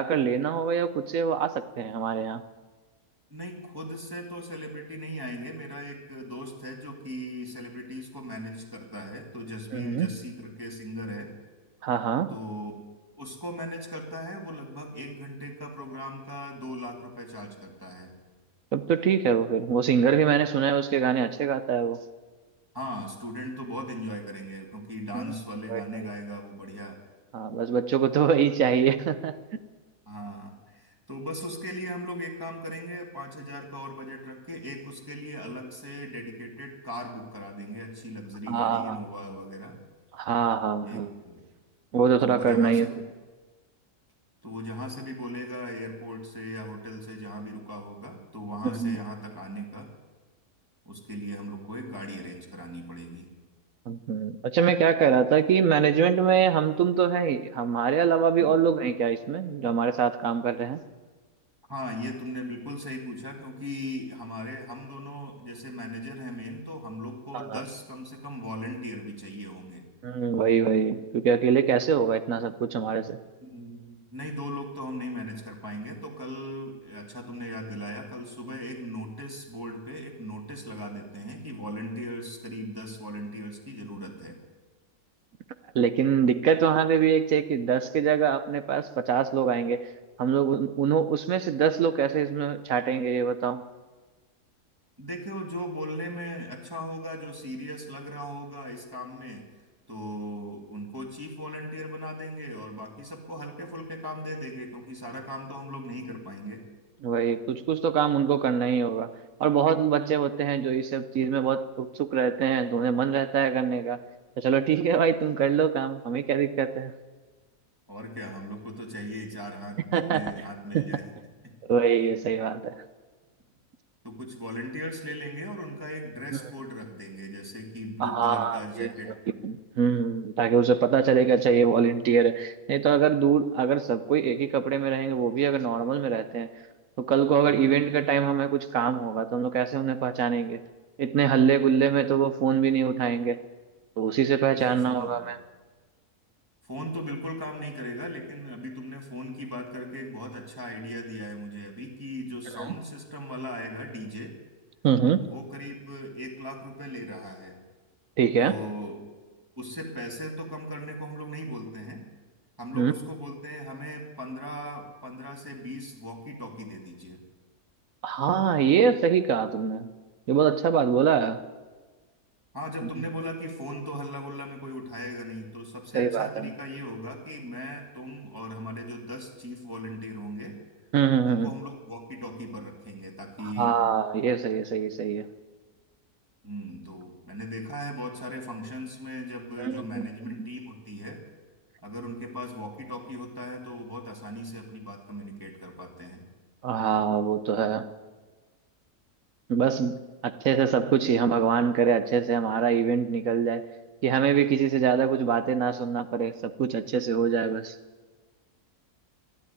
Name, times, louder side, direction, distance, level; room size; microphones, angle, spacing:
voice 1, 0.0-2.4 9.7-10.2 11.8-12.3 18.7-22.0 25.1-25.2 25.7-25.8 27.3-29.3 38.5-39.0 40.1-41.1 41.9-42.9 48.7-49.0 53.9-60.8 67.3-67.6 70.0-73.2 85.7-89.9 90.2-93.6 107.0-109.1 109.4-114.0 114.4-116.9 119.9-120.2 120.7-120.9 121.6-122.8 126.3-126.4 128.0-129.1 129.4-136.5 137.0-140.6 141.0-143.4 144.0-145.4 152.7-152.8 154.8-155.3 158.2-158.6 162.7-162.9 168.0-169.9 170.3-171.4 172.8-172.9 175.9-176.5 180.9-181.5 183.4-185.2 189.6-190.5 196.6-197.9 199.5-203.7 204.0-207.8, right 7 dB, 65° right, 1.1 m, -24 dB
voice 2, 3.3-11.4 12.3-12.8 13.2-18.1 22.7-27.0 30.1-39.8 40.8-41.4 42.2-43.0 44.4-49.9 50.9-53.3 58.4-58.5 61.7-69.9 73.4-84.4 95.0-99.5 99.9-106.7 117.9-121.1 124.0-129.1 137.4-137.6 144.5-145.3 146.6-154.4 155.2-157.6 158.4-159.0 159.6-162.1 162.6-167.2 172.5-180.6 181.2-183.8 186.4-191.2 191.8-196.2, equal, 15° right, 2.3 m, -38 dB
12.0 x 12.0 x 9.7 m
omnidirectional pair, 1.6 m